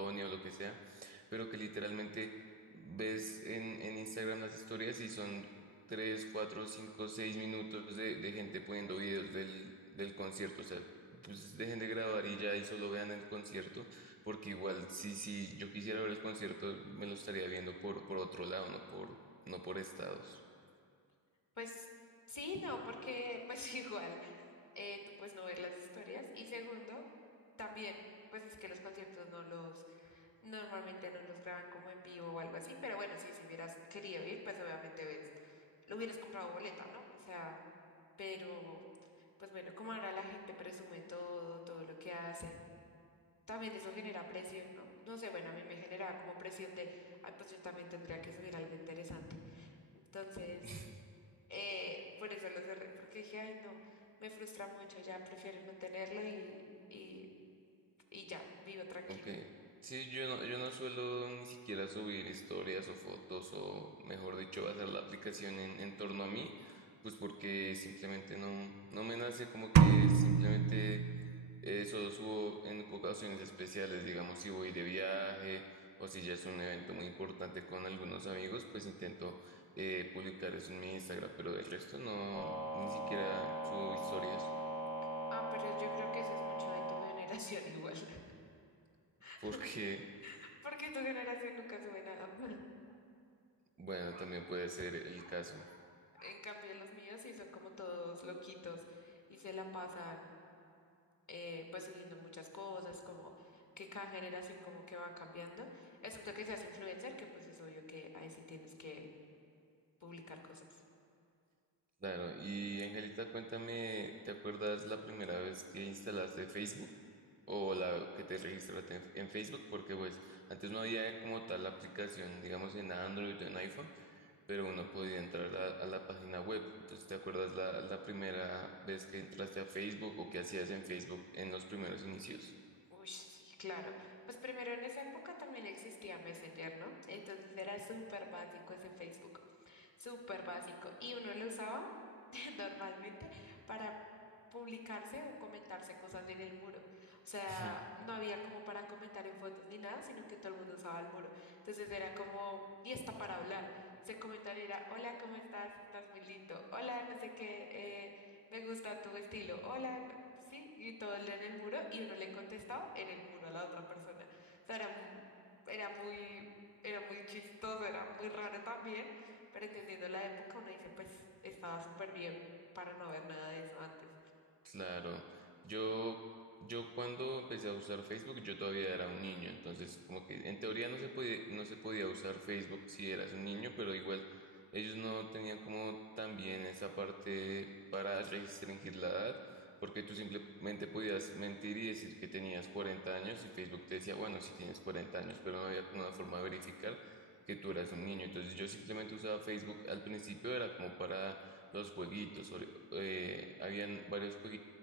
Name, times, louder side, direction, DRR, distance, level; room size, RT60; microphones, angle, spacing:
voice 1, 0.0-2.3 2.7-5.5 5.9-10.8 11.2-19.1 19.5-20.4 50.6-50.9 59.1-59.5 59.8-71.3 71.6-75.6 76.0-84.5 89.4-90.0 93.8-96.4 112.0-116.9 117.5-126.6 126.9-132.5 147.5-147.7 174.6-176.2 176.6-184.5 184.7-204.6, right 2 dB, 20° right, 6 dB, 0.5 m, -43 dB
voice 2, 21.6-21.9 22.3-24.4 24.7-27.0 27.6-28.0 28.3-37.6 38.2-38.8 39.4-42.6 43.5-49.8 50.1-50.7 51.5-56.6 56.9-57.3 58.1-59.3 85.3-88.2 89.2-89.6 90.2-92.6 96.2-100.4 101.3-109.1 110.0-110.8 132.9-139.2 139.6-141.9 142.3-143.9 144.5-165.2 165.7-166.4 166.8-172.4 172.7-173.9, left 2 dB, 40° left, 3 dB, 1.3 m, -46 dB
sound 1, 69.8-71.6, right 6 dB, 75° right, 0.5 m, -28 dB
sound 2, 82.3-87.0, right 1 dB, 70° left, 2.3 m, -40 dB
11.5 x 6.1 x 4.6 m, 2.3 s
cardioid pair, 40°, 47 cm